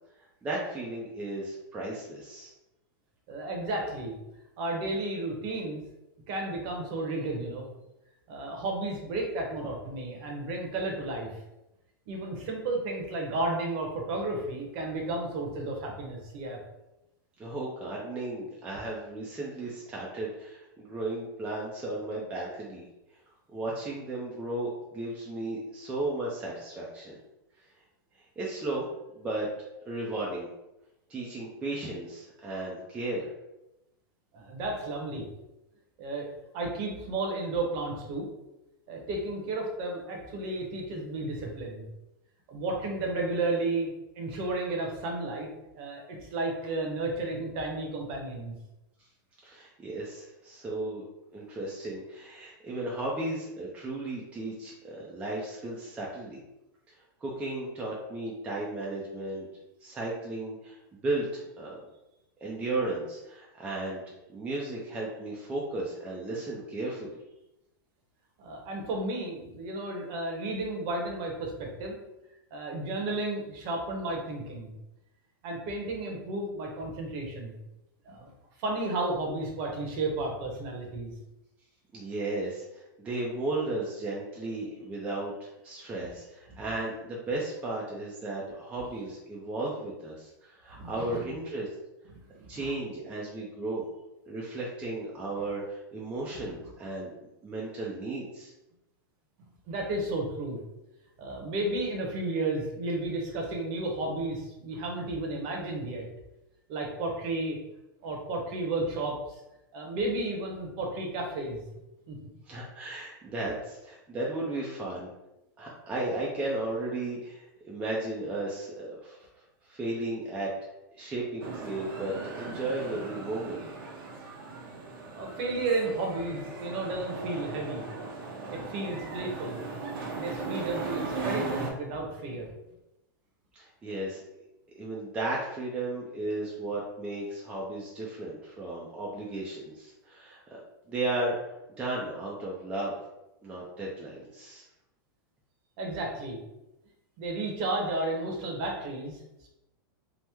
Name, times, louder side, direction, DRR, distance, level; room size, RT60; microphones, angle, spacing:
voice 1, 0.4-2.5 17.4-23.2 23.5-27.2 27.6-27.7 28.1-28.9 29.1-29.5 29.9-30.5 31.1-33.3 49.4-51.0 51.3-56.4 56.9-57.0 57.2-59.5 59.8-61.8 62.4-64.0 64.3-67.2 81.9-91.7 92.5-93.9 94.3-97.1 97.4-98.5 112.5-115.1 115.6-120.5 121.0-123.6 133.5-134.2 134.8-140.6 140.9-142.9 143.4-144.7, right 2 dB, 10° right, -4 dB, 0.4 m, -35 dB
voice 2, 3.3-4.1 4.6-5.8 6.3-7.7 8.3-11.3 12.1-16.6 34.3-35.2 36.0-36.3 36.5-38.3 38.9-41.8 42.5-45.5 45.7-48.5 68.4-71.9 72.5-74.7 75.4-77.5 78.0-78.3 78.6-81.1 86.5-86.6 90.7-91.3 92.1-92.7 96.4-96.5 99.4-100.6 101.2-106.1 106.7-107.6 108.0-109.4 109.7-111.6 112.1-112.2 125.1-127.8 128.5-129.6 130.1-132.5 145.8-146.4 147.2-149.5, right 2 dB, 40° right, 0 dB, 0.8 m, -33 dB
sound 1, 121.4-131.7, right 3 dB, 70° right, 0.7 m, -37 dB
2.9 x 2.0 x 3.4 m, 0.93 s
supercardioid pair, 155°, 12 cm